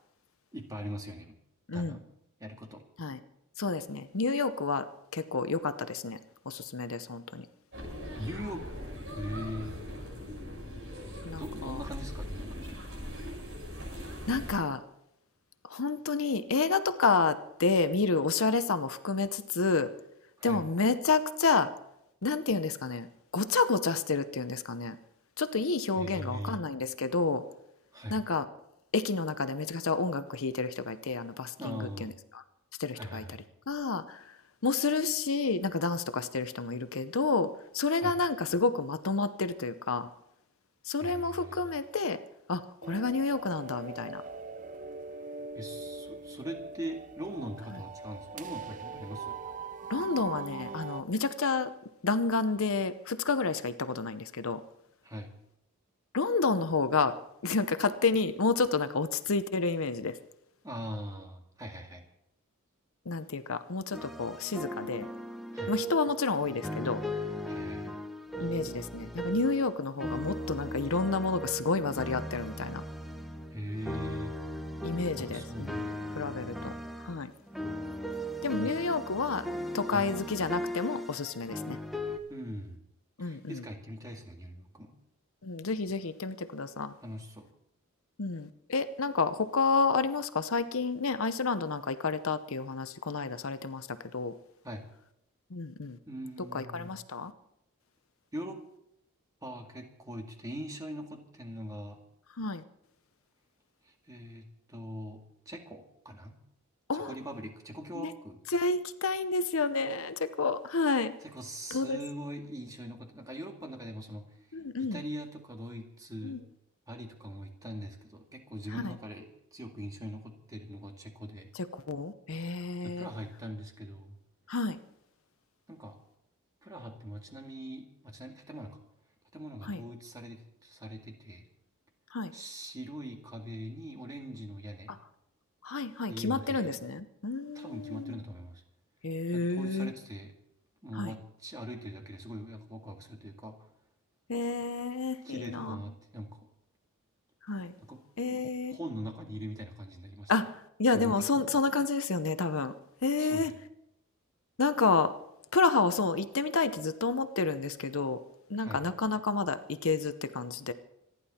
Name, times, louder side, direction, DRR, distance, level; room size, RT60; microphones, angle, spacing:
voice 1, 0.5-1.4 1.7-2.1 2.4-2.8 8.1-8.7 9.1-9.8 11.3-12.8 20.4-20.6 25.9-26.6 27.9-28.2 31.6-32.1 32.9-33.5 38.0-38.2 41.0-41.7 45.5-49.4 55.0-55.4 60.6-62.0 65.5-65.7 67.5-67.9 73.5-74.4 75.1-75.8 78.5-78.9 79.9-80.1 82.3-82.8 83.2-84.9 87.0-87.5 94.6-94.9 96.1-97.0 98.3-98.6 99.4-102.0 103.8-106.4 106.9-108.4 111.2-116.4 116.9-121.5 122.8-124.2 125.7-126.0 126.6-128.8 129.3-131.5 132.3-134.9 136.1-136.7 137.5-138.6 139.3-140.3 140.8-143.7 145.2-146.5 147.8-148.0 148.3-148.4 148.7-150.3 150.9-151.5 153.2-153.5 158.6-158.8, equal, 15° right, 3 dB, 2.1 m, -42 dB
voice 2, 1.7-2.0 3.0-3.2 3.6-6.2 6.5-7.5 11.3-11.8 14.3-14.8 15.7-19.9 20.4-21.7 22.2-23.1 23.3-25.0 25.4-27.4 28.1-28.5 28.9-32.1 32.8-33.2 33.7-34.2 34.6-40.1 40.9-42.2 42.5-44.2 49.9-51.7 52.0-54.6 56.1-57.2 57.4-60.2 63.1-65.1 65.7-67.0 68.4-72.8 74.8-75.8 76.2-76.7 77.0-77.3 78.4-79.5 79.7-81.8 83.2-83.6 85.4-86.9 88.2-94.3 95.5-96.0 96.5-97.3 102.4-102.6 106.9-107.1 107.9-108.1 108.5-111.1 111.7-112.0 114.5-115.0 116.2-116.4 118.7-118.9 121.9-123.1 124.5-124.8 129.7-129.8 132.1-132.3 135.6-138.2 139.0-139.9 141.0-141.1 144.3-145.8 147.5-147.7 148.2-148.8 150.3-152.7 153.0-153.5 154.6-155.1 155.5-158.2 158.5-160.7, left 4 dB, 70° left, 12 dB, 0.8 m, -30 dB
sound 1, 7.7-14.5, equal, 55° right, 7.7 m, -40 dB
sound 2, 42.8-51.0, right 4 dB, 35° right, 0.5 m, -41 dB
sound 3, 63.9-69.7 70.0-82.2, equal, ahead, 1.2 m, -38 dB
26.5 x 11.0 x 4.3 m, 0.80 s
head